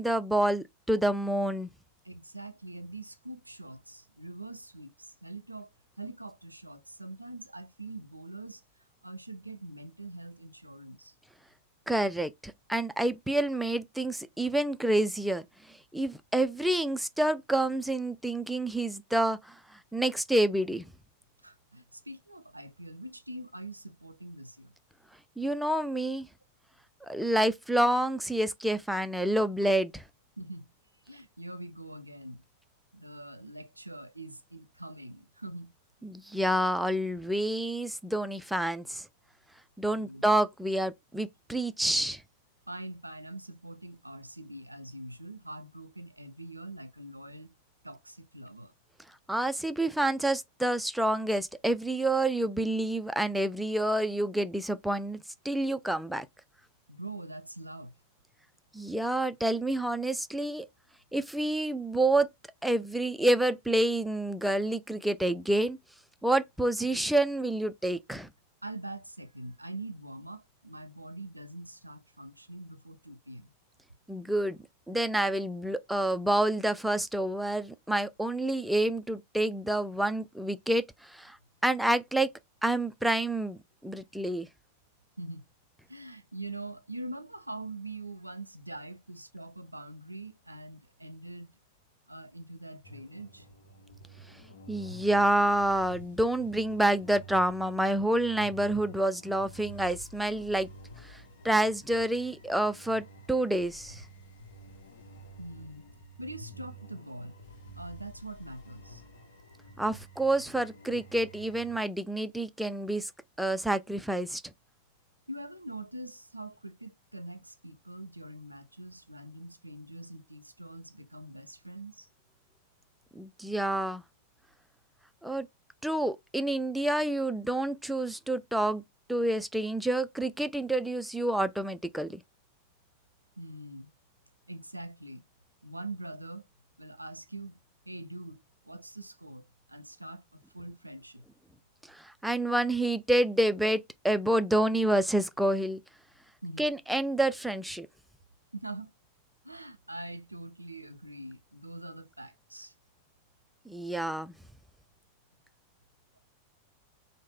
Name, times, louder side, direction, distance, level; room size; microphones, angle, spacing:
voice 1, 0.0-1.7 11.9-19.6 19.9-20.8 25.4-26.3 27.0-30.0 36.0-39.0 39.8-42.2 49.3-55.2 55.4-56.3 58.7-60.7 61.1-62.3 62.6-65.8 66.2-68.3 74.1-74.6 74.9-81.4 81.6-82.3 82.6-84.5 94.7-100.7 101.0-104.1 109.8-113.1 113.4-114.5 123.2-124.0 125.2-125.5 125.8-128.8 129.1-132.2 141.9-145.8 146.6-147.9 153.7-154.3, right 1 dB, ahead, 0.3 m, -28 dB
voice 2, 2.0-5.7 6.0-8.6 9.0-11.1 21.4-24.7 30.4-30.7 31.1-32.4 32.9-35.7 39.9-40.3 42.7-47.5 47.8-48.7 56.9-57.9 68.6-73.5 85.2-85.5 85.9-91.5 92.1-93.5 105.4-105.9 106.2-107.3 107.7-109.0 115.3-122.1 133.4-133.9 134.5-135.2 135.6-136.5 136.8-137.6 137.9-141.2 146.4-146.7 148.5-148.9 149.4-152.7, right 2 dB, 85° right, 0.3 m, -43 dB
sound 1, 92.8-111.8, right 1 dB, 65° left, 0.8 m, -50 dB
3.1 x 2.0 x 3.3 m
figure-of-eight pair, 90°, 0 cm